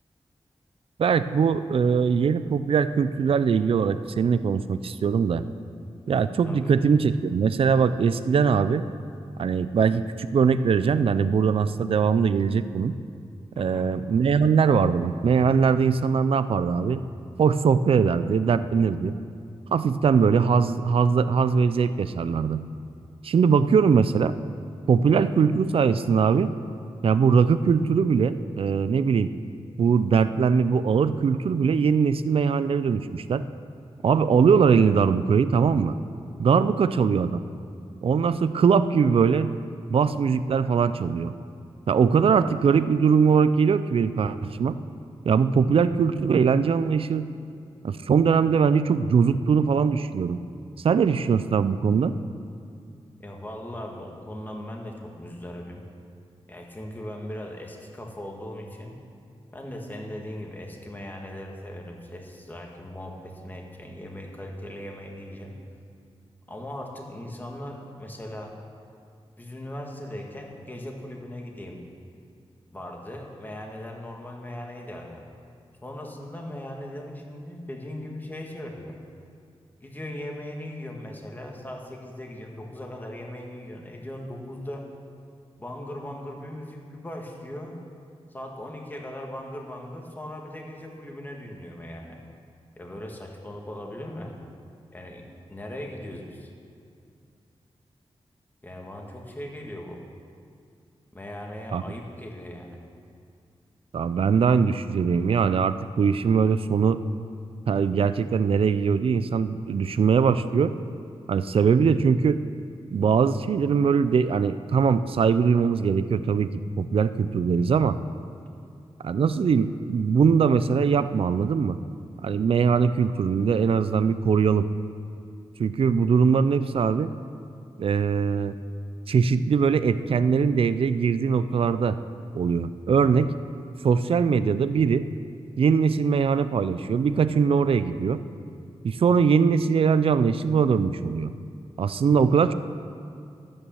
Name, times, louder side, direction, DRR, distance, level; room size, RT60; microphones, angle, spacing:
voice 1, 1.0-5.4 6.1-8.8 9.4-12.9 13.6-17.0 17.4-19.2 19.7-22.6 23.2-24.3 24.9-26.5 27.0-29.3 29.8-33.4 34.0-36.0 36.4-37.4 38.0-39.5 39.9-41.3 41.9-44.8 45.2-47.3 47.8-50.4 50.8-52.1 101.7-101.8 103.9-107.0 107.7-110.7 111.3-112.4 112.9-116.5 116.8-118.0 119.0-121.8 122.2-124.7 125.6-127.1 127.8-128.5 129.1-132.0 132.3-133.3 133.8-135.1 135.6-138.2 138.8-141.3 141.8-142.5, right 6 dB, 60° right, 13 dB, 0.4 m, -21 dB
voice 2, 13.5-13.8 53.2-55.9 56.5-59.0 59.5-65.6 66.5-68.6 69.4-71.9 72.6-75.2 75.8-79.0 79.8-84.9 85.6-87.8 88.3-92.2 92.8-94.3 94.9-96.5 98.6-100.0 101.1-102.8, left 1 dB, 20° left, 1 dB, 1.5 m, -38 dB
13.0 x 8.9 x 6.9 m, 2.4 s
wide cardioid pair, 145°, 11 cm